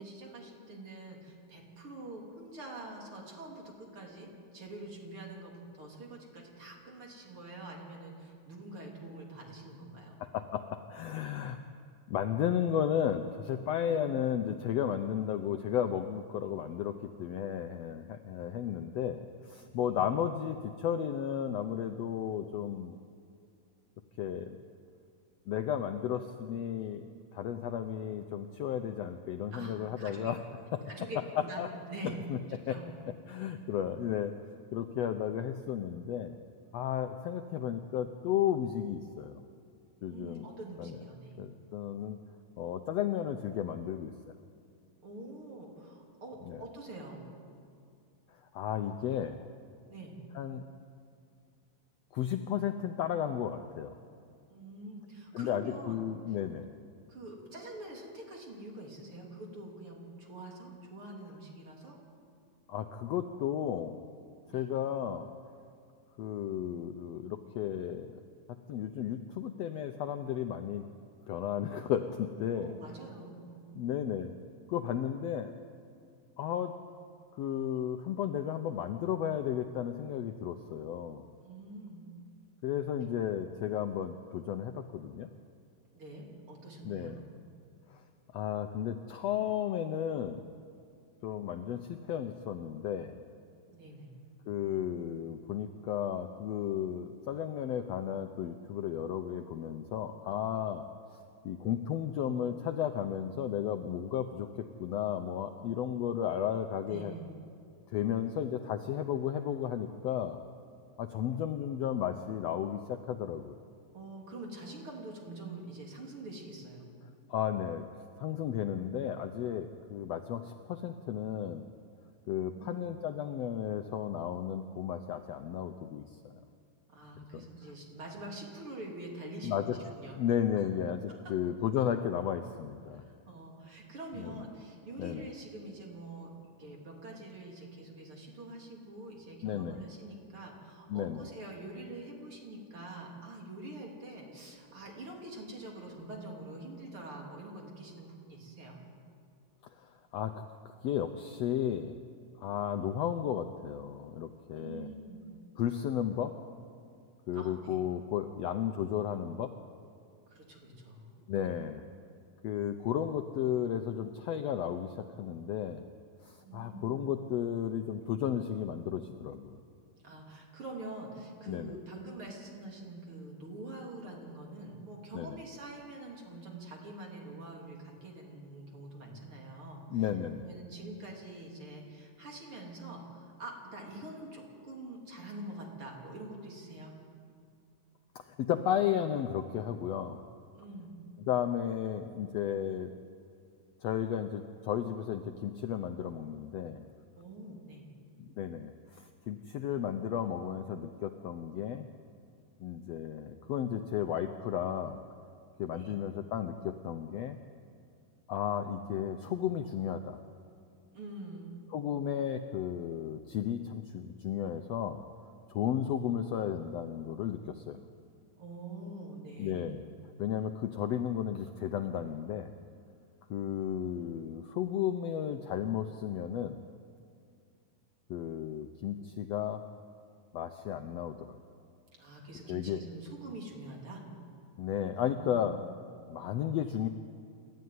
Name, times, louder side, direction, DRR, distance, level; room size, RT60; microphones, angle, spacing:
voice 1, 0.0-10.2 13.8-14.0 19.7-20.0 29.5-30.3 30.9-32.2 32.7-32.9 40.1-41.4 45.0-47.2 49.9-50.2 54.5-56.0 57.1-62.0 64.5-64.7 72.6-73.7 81.4-82.0 85.9-87.3 93.7-94.1 106.9-107.3 113.9-116.9 122.5-122.8 126.9-129.6 129.9-130.2 130.5-130.6 131.1-131.2 133.0-136.3 136.6-148.8 154.5-155.2 157.3-157.8 160.3-161.1 166.4-166.9 170.0-180.1 180.4-186.9 190.6-190.9 197.2-197.9 205.6-205.9 210.9-211.6 218.4-219.7 231.9-234.0 235.1-235.6, right 2 dB, 40° right, 0 dB, 3.9 m, -45 dB
voice 2, 10.2-11.6 12.1-23.0 24.2-24.6 25.5-30.4 30.7-30.8 31.6-31.7 32.0-32.4 32.7-32.8 33.0-34.3 34.7-36.4 36.7-39.4 40.0-40.5 40.8-40.9 41.4-42.2 42.6-44.1 46.5-46.6 48.5-49.4 50.3-50.6 52.1-54.0 55.3-56.8 62.7-64.0 64.5-65.3 66.2-68.1 68.7-70.9 71.3-72.7 73.7-74.3 74.7-75.5 76.4-76.7 77.4-81.2 82.6-85.3 86.8-87.2 87.9-88.0 88.3-90.4 91.2-93.2 94.5-100.8 101.4-107.1 107.9-110.4 111.0-113.6 117.3-117.8 118.2-121.6 122.3-126.4 127.3-127.4 129.4-129.8 130.1-133.0 134.2-134.3 135.0-135.3 139.4-139.8 140.9-141.3 149.8-150.4 150.8-152.0 152.4-154.9 155.6-156.3 157.3-159.5 161.3-161.8 162.4-165.8 166.2-169.6 171.5-171.7 175.1-175.4 179.9-180.5 188.1-190.2 191.3-192.9 193.8-196.8 198.2-201.9 202.6-205.0 205.6-207.4 208.3-210.2 211.7-215.0 215.5-217.8 219.4-219.8 220.2-222.5 223.3-226.6 228.1-229.6 230.3-231.4 232.5-232.8 234.6-235.6 236.1-236.9, left 10 dB, 85° left, 7 dB, 1.4 m, -34 dB
28.0 x 13.5 x 9.5 m, 2.3 s
omnidirectional pair, 3.9 m